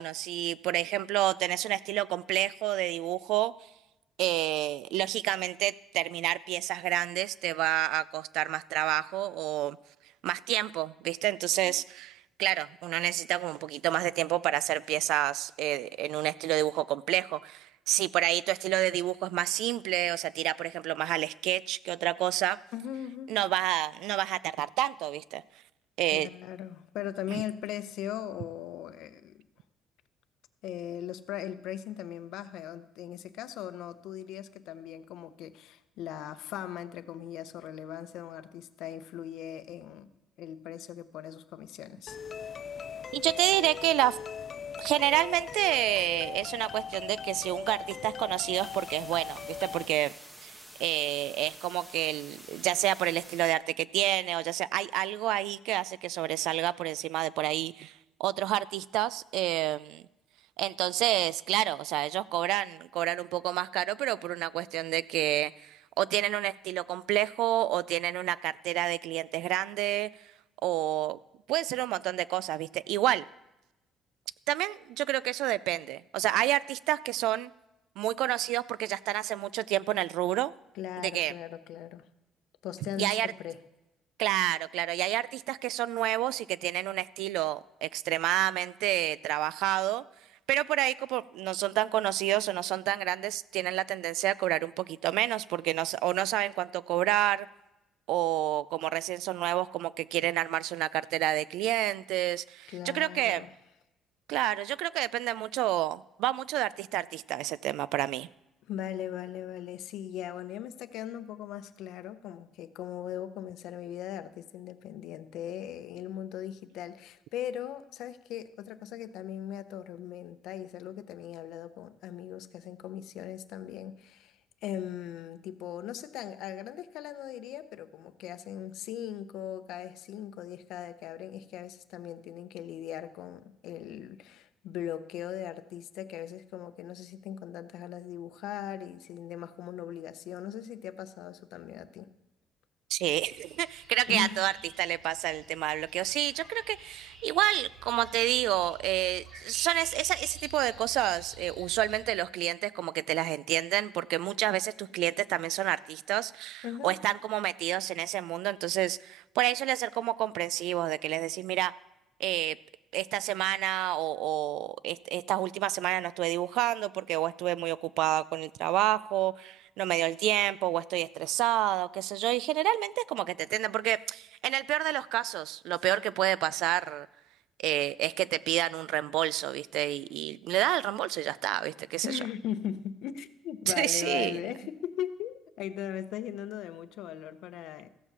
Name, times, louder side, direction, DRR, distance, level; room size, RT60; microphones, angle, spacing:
voice 1, 0.0-3.5 4.2-9.8 10.2-22.6 23.3-25.4 26.0-26.3 43.1-44.2 44.8-50.1 50.4-50.5 50.8-57.9 58.2-60.0 60.6-70.1 70.6-71.2 71.5-73.3 74.5-77.5 78.0-80.5 81.0-81.3 83.0-83.3 84.2-90.0 90.5-97.5 98.1-103.4 104.3-108.3 142.9-144.5 144.8-161.7 162.2-162.6 162.9-177.1 177.6-182.2 183.7-184.3, right 14 dB, 90° right, 20 dB, 0.3 m, -29 dB
voice 2, 22.7-23.3 26.1-29.4 30.6-40.1 40.4-42.2 80.7-82.1 82.6-83.6 102.7-103.5 108.7-142.1 144.1-144.4 156.6-157.0 182.0-187.9, left 11 dB, 80° left, 11 dB, 0.7 m, -39 dB
sound 1, 42.1-49.9, left 7 dB, 35° left, 0.3 m, -40 dB
sound 2, 48.5-53.5, right 1 dB, 10° right, 1.2 m, -50 dB
high park birds, 143.0-152.0, right 4 dB, 55° right, 2.8 m, -50 dB
14.5 x 7.3 x 6.8 m, 0.97 s
cardioid pair, 140°, 0 cm